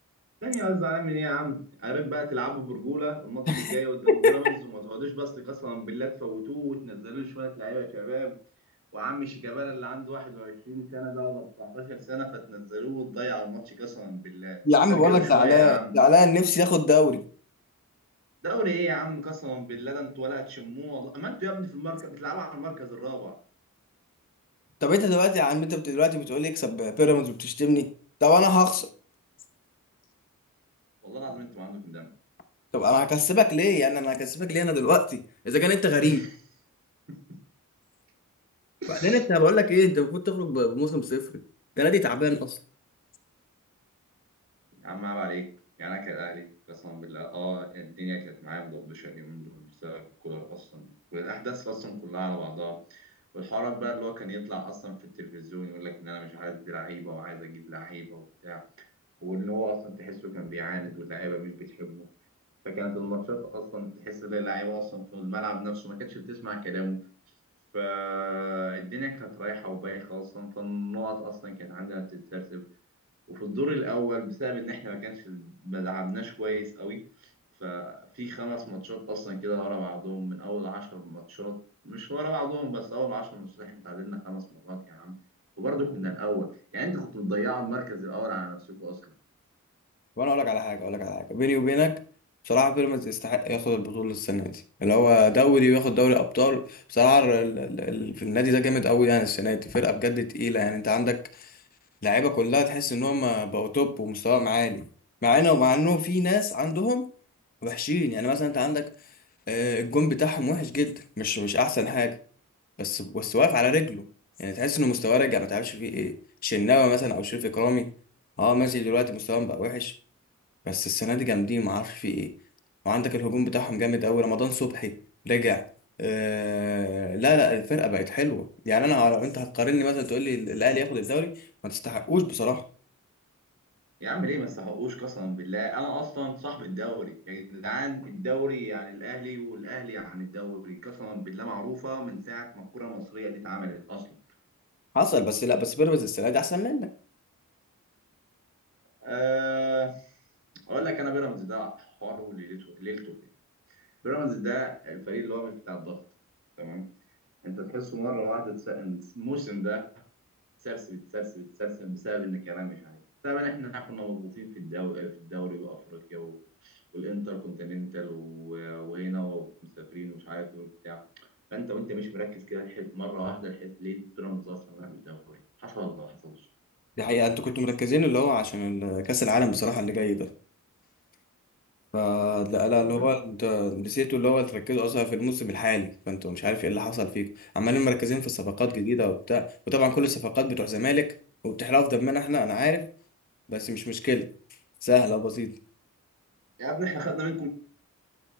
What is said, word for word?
تاني قصدي زعلان من ايه يا عم؟ عارف بقى تلعبوا برجوله الماتش الجاي قدام بيراميدز، وما تقعدوش بس قسما بالله تفوتوه وتنزلوا لي شويه لعيبه شباب، وعم شيكابالا اللي عنده واحد وعشرين سنه ده ولا تسعتاشر سنه فتنزلوه وتضيع الماتش قسما بالله. يا عم بقول لك ذاكروا شويه يا زعلان عم. زعلان نفسي ياخد دوري. دوري ايه يا عم قسما بالله؟ ده انتوا ولا هتشموه والله، اما انتوا يا ابني في المركز بتلعبوا على المركز الرابع. طب انت دلوقتي يا عم، انت بت- دلوقتي بتقول لي اكسب بيراميدز وبتشتمني، طب انا هخسر. والله العظيم انتوا ما عندكم دم. طب انا هكسبك ليه يعني؟ انا هكسبك ليه انا دلوقتي اذا كان انت غريب؟ بعدين انت بقول لك ايه، انت المفروض تخرج ب- بموسم صفر. ده نادي تعبان اصلا. يا عم عيب عليك، يعني انا كالاهلي قسما بالله اه الدنيا كانت معايا مضبشه اليومين دول بسبب الكوره اصلا، والاحداث اصلا كلها على بعضها، والحوارات بقى اللي هو كان يطلع اصلا في التلفزيون يقول لك ان انا مش عايز لعيبه وعايز اجيب لعيبه وبتاع، وان هو اصلا تحسه كان بيعاند واللعيبه مش بتحبه. فكانت الماتشات اصلا تحس ان اللعيبه اصلا في الملعب نفسه ما كانتش بتسمع كلامه. فالدنيا كانت رايحه وبايخه اصلا، فالنقط اصلا كانت عندنا بتتسرسب. وفي الدور الاول بسبب ان احنا ما كانش ما لعبناش كويس قوي، ففي خمس ماتشات اصلا كده ورا بعضهم من اول عشر ماتشات، مش ورا بعضهم بس اول عشر ماتشات احنا تعادلنا خمس مرات يا عم. وبرضه كنا الاول، يعني انتوا كنتوا بتضيعوا المركز الاول على نفسكم اصلا. وانا اقول لك على حاجه اقول لك على حاجه بيني وبينك. بصراحه بيراميدز يستحق ياخد البطوله السنه دي، اللي هو دوري وياخد دوري ابطال. بصراحه ال- ال- ال- في النادي ده جامد قوي يعني. السنه دي فرقه بجد تقيله يعني. انت عندك لعيبه كلها تحس ان هم بقوا توب ومستواهم عالي. مع انه مع انه في ناس عندهم وحشين يعني. مثلا انت عندك آه، الجون بتاعهم وحش جدا، مش مش احسن حاجه. بس بس واقف على رجله. يعني تحس انه مستواه راجع، ما تعرفش فيه ايه. شناوي مثلا او شريف اكرامي، اه ماشي دلوقتي مستواهم بقى وحش. بس السنه دي جامدين، ما اعرفش فيه ايه. وعندك الهجوم بتاعهم جامد قوي. رمضان صبحي رجع. آه لا لا، الفرقه بقت حلوه يعني. انا لو انت هتقارني مثلا تقول لي الاهلي ياخد الدوري، ما تستحقوش بصراحه. يا عم ليه ما استحقوش قسما بالله؟ انا اصلا صاحب الدوري يا جدعان، الدوري يعني الاهلي والاهلي عن الدوري قسما بالله معروفه من ساعه ما الكره المصريه دي اتعملت اصلا. حصل. بس لا، بس بيراميدز السنه دي احسن منك. أه اقول لك انا بيراميدز ده حواره وليلته ليلته كده. بيراميدز ده الفريق اللي هو مش بتاع الضغط، تمام؟ انت تحسه مره واحده تس- الموسم ده تسرسب تسرسب تسرسب بسبب ان الكلام مش عليه، بسبب ان احنا كنا مضغوطين في الدوري في الدوري وافريقيا و... والانتر كونتيننتال و... وهنا ومسافرين ومش عارف ايه وبتاع. فانت وانت مش مركز كده لحد مره واحده لحد ليه بيراميدز اصلا راح الدوري؟ حصل ولا ما حصلش؟ دي حقيقه. انتوا كنتوا مركزين اللي هو عشان ال- كاس العالم بصراحه اللي جاي ده. فلا لا، اللي هو انت نسيتوا اللي هو تركزوا اصلا في الموسم الحالي. فانتوا مش عارف ايه اللي حصل فيكم. عمالين مركزين في صفقات جديده وبتاع. وطبعا كل الصفقات بتوع زمالك وبتحلقوا في دمنا احنا، انا عارف. بس مش مشكله، سهله وبسيطه. يا ابني احنا خدنا منكم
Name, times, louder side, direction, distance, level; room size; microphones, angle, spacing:
voice 1, 0.4-8.4 8.9-15.9 18.4-23.4 31.0-32.1 36.0-36.3 37.1-37.4 38.8-39.2 44.8-45.5 45.8-58.6 59.2-62.0 62.6-67.0 67.7-72.6 73.3-77.0 77.6-81.6 81.8-85.2 85.6-89.0 134.0-144.0 149.0-149.9 150.7-153.1 154.0-156.0 156.6-156.9 157.4-159.8 160.6-163.0 163.2-166.4 166.6-169.5 169.8-171.0 171.5-176.3 182.8-183.1 196.6-197.5, right 1 dB, 60° right, 2.5 m, -33 dB
voice 2, 14.6-17.2 24.8-27.9 28.2-28.9 32.7-36.2 38.9-41.2 41.8-42.6 90.2-92.0 92.5-101.2 102.0-104.8 105.2-107.1 107.6-108.9 109.5-112.1 112.8-114.0 114.4-116.2 116.4-117.9 118.4-119.9 120.7-122.3 122.8-124.9 125.3-125.6 126.0-131.3 131.6-132.6 144.9-146.9 177.0-180.3 181.9-191.1 191.4-192.9 193.5-194.3 194.8-195.5, left 3 dB, 40° left, 0.8 m, -24 dB
12.0 x 10.0 x 2.2 m
head